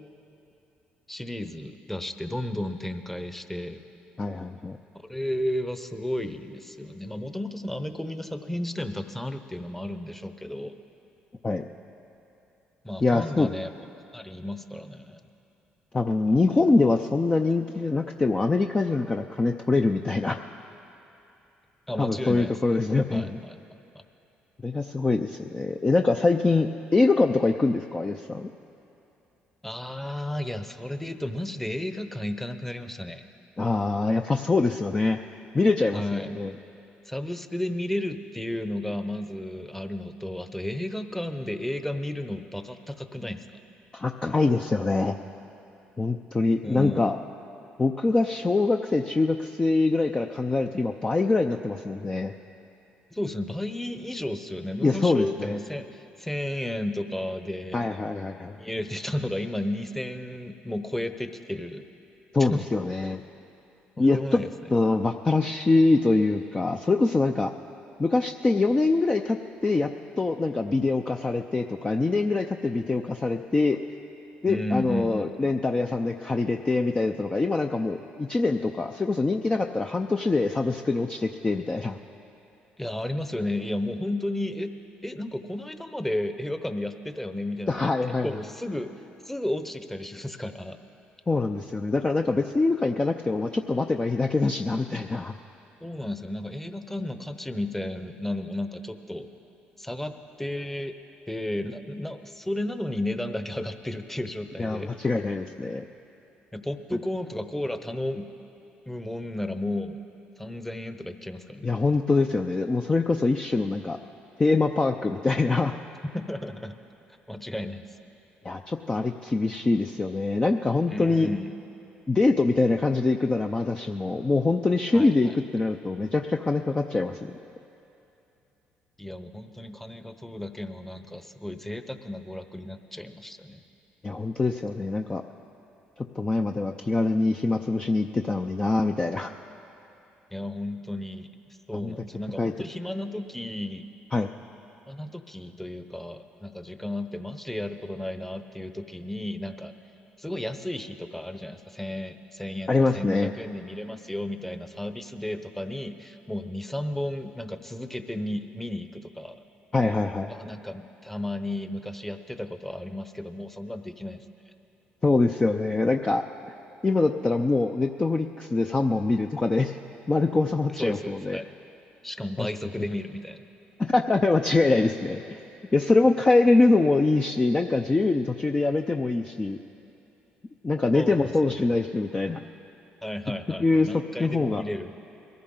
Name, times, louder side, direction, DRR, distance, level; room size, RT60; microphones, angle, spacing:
voice 1, 1.1-3.8 5.0-10.7 12.8-13.7 14.1-15.2 21.9-23.6 23.9-24.0 29.6-33.2 35.9-36.4 37.1-43.5 46.6-47.1 53.1-57.9 58.6-61.8 62.4-62.6 64.0-64.7 74.5-75.5 82.8-84.7 85.0-88.9 89.3-90.8 95.8-99.3 99.8-100.9 101.3-104.9 106.5-108.3 108.9-110.0 110.4-111.7 116.1-116.8 117.3-117.8 120.9-121.5 124.9-125.3 129.0-133.6 140.3-141.3 141.7-143.8 144.9-149.7 150.2-159.4 160.3-164.2 170.7-171.5 172.0-173.4 180.9-181.6 183.0-184.9, left 1 dB, 5° left, 8 dB, 0.9 m, -33 dB
voice 2, 4.2-4.8 11.4-11.6 13.0-13.5 15.9-20.4 22.0-23.4 24.6-28.5 33.6-35.2 35.5-36.5 43.9-45.2 46.0-47.2 47.8-52.3 54.8-55.6 57.7-58.6 62.3-63.2 64.0-64.4 64.7-67.5 68.0-69.9 70.2-73.8 74.4-82.0 87.7-88.3 91.3-95.3 104.6-105.8 111.6-114.0 114.4-115.8 118.4-121.3 122.1-127.4 134.0-135.2 136.2-139.3 141.7-141.9 142.4-142.5 144.1-144.3 152.7-153.3 159.7-160.3 165.0-166.2 166.8-169.8 170.1-171.4 172.4-172.5 173.8-175.4 175.7-179.6 180.6-182.4 183.6-184.6, left 3 dB, 25° left, 3 dB, 0.6 m, -24 dB
22.0 x 14.5 x 3.9 m, 2.9 s
supercardioid pair, 75°, 4 cm